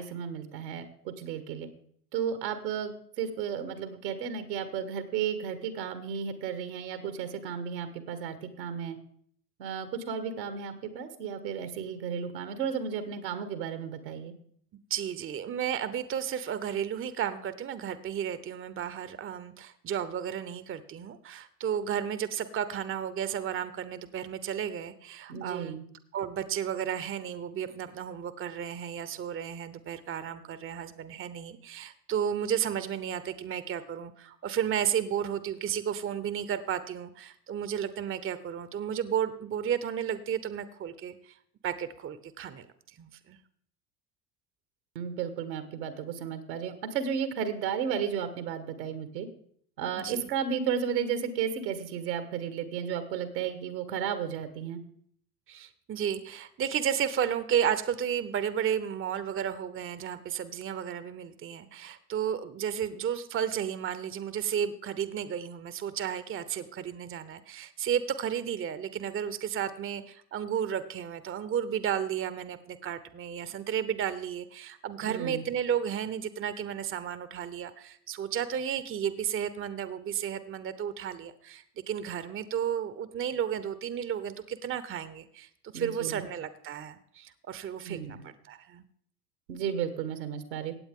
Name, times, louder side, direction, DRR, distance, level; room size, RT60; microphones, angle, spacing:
voice 1, 0.0-1.7 2.1-9.0 9.6-14.3 25.3-25.8 44.9-49.3 49.8-54.8 75.0-75.4 85.7-86.2 87.8-88.2 89.5-90.7, right 7 dB, 75° right, 10 dB, 1.5 m, -33 dB
voice 2, 14.9-25.8 26.1-41.3 41.6-42.7 43.0-43.4 50.0-50.2 55.5-85.5 85.7-88.8, right 9 dB, 25° right, 13 dB, 0.8 m, -33 dB
16.0 x 8.5 x 3.7 m, 0.63 s
hypercardioid pair, 70°, 50 cm